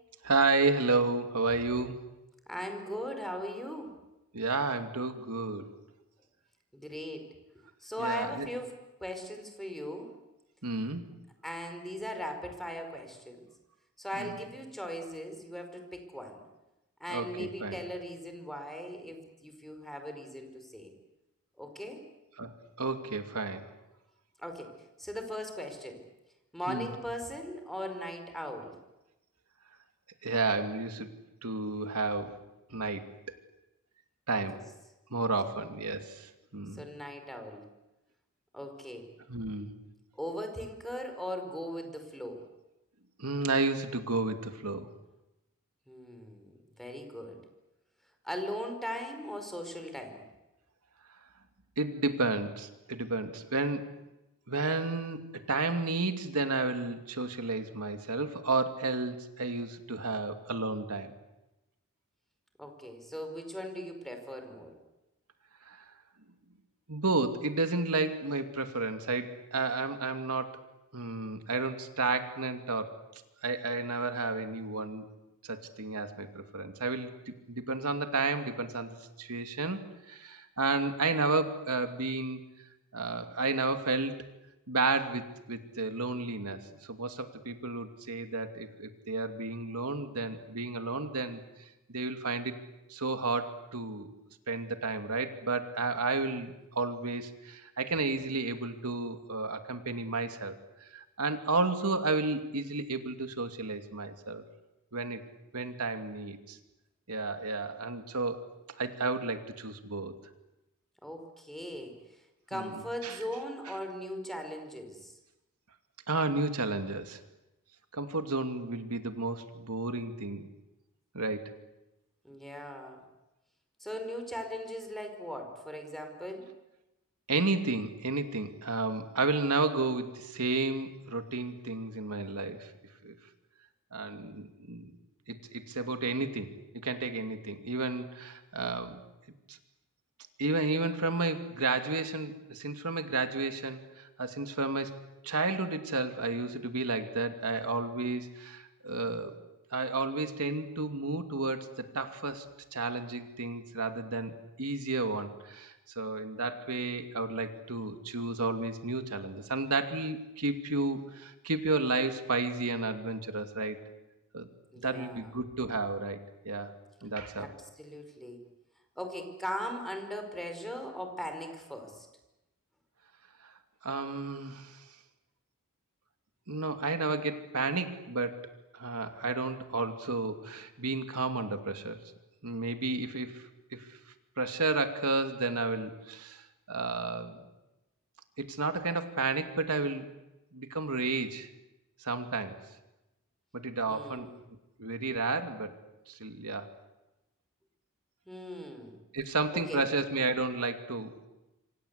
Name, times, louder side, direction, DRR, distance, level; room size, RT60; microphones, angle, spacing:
voice 1, 0.2-2.0 4.3-5.7 8.0-8.5 10.6-11.0 14.1-14.4 17.1-17.8 22.4-23.7 26.7-26.9 30.2-31.1 31.4-32.4 32.7-33.0 34.3-34.6 35.1-36.9 39.3-39.8 43.2-44.9 51.8-53.9 54.5-55.2 55.5-61.1 65.7-65.8 66.9-70.6 70.9-72.9 73.4-75.1 75.4-79.8 80.1-82.4 82.9-84.1 84.7-91.4 91.9-92.5 92.9-94.1 94.5-100.6 100.9-104.4 104.9-105.2 105.5-106.6 107.1-108.5 108.8-110.2 112.5-112.7 113.0-113.2 116.1-117.2 117.9-120.5 121.1-121.5 127.3-132.7 133.0-133.1 133.9-134.9 135.3-139.0 139.5-139.6 140.4-145.0 145.2-149.3 149.7-163.8 164.3-164.5 164.8-166.2 166.4-166.7 167.0-167.5 173.8-174.8 176.5-182.0 182.4-183.4 183.7-184.0 184.4-187.4 188.4-190.0 190.5-191.5 192.0-192.6 193.5-194.3 194.8-195.7 196.1-196.7 199.1-201.3, right 3 dB, 90° right, 7 dB, 2.6 m, -32 dB
voice 2, 2.5-3.9 6.7-7.3 7.8-8.7 9.0-10.1 11.4-13.4 14.0-16.4 17.0-20.9 21.6-22.0 24.4-26.0 26.5-28.8 36.8-37.6 38.5-39.1 40.2-42.4 45.9-46.5 46.8-47.4 48.2-50.2 62.6-64.7 111.0-112.0 112.5-115.1 122.2-123.0 123.8-126.5 164.7-165.3 167.4-167.5 167.8-168.4 168.9-172.1 193.8-194.4 198.3-199.0 199.5-199.8, equal, ahead, 5 dB, 4.9 m, -39 dB
27.5 x 26.0 x 8.3 m, 0.96 s
head